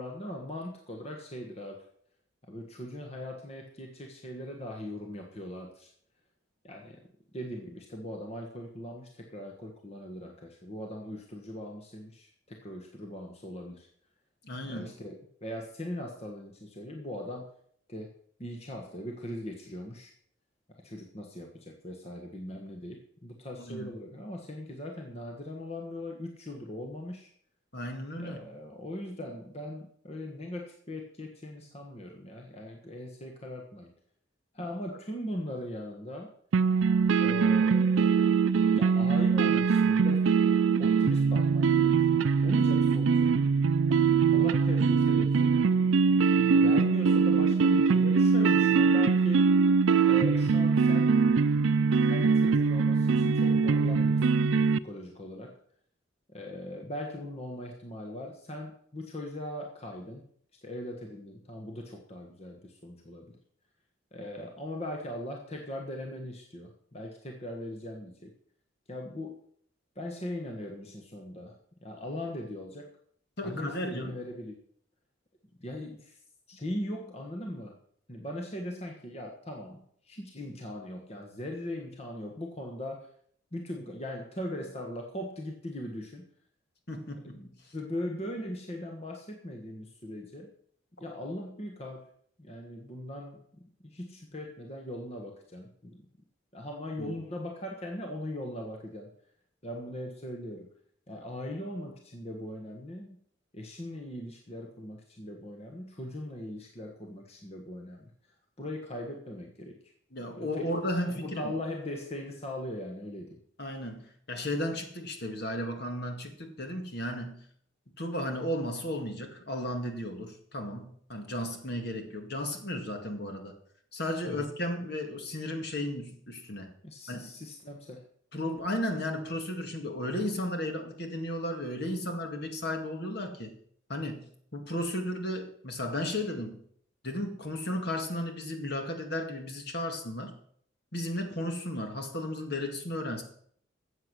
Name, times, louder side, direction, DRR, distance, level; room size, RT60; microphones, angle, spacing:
voice 1, 0.0-1.9 2.4-5.9 6.6-7.0 7.3-13.9 14.7-17.5 17.9-18.1 18.4-20.1 20.8-27.3 28.2-33.9 34.5-36.3 37.2-38.2 38.8-40.2 40.8-43.3 44.3-45.6 46.3-49.5 50.1-51.1 52.0-54.4 54.8-55.6 56.3-60.2 60.6-63.4 64.1-68.3 68.9-69.4 69.9-72.9 73.4-74.6 75.6-76.2 76.5-77.7 78.1-83.1 83.5-86.3 87.2-90.5 91.0-92.1 92.4-96.1 96.5-99.1 99.6-100.7 101.1-103.2 103.5-108.1 108.6-109.8 110.3-110.7 111.0-113.4 124.3-124.5 126.8-128.1, left 1 dB, 30° left, 2 dB, 1.4 m, -40 dB
voice 2, 14.4-14.9 23.7-23.9 27.7-28.5 73.4-74.2 86.9-87.4 97.0-97.1 110.1-111.5 113.6-114.0 114.3-117.4 118.0-123.5 123.9-126.7 127.1-127.3 128.3-133.5 133.9-134.3 134.5-136.6 137.0-140.3 140.9-143.2, left 1 dB, 55° left, 4 dB, 2.2 m, -34 dB
sound 1, 36.5-54.8, right 5 dB, 85° right, 0.5 m, -23 dB
13.5 x 8.0 x 6.3 m, 0.63 s
head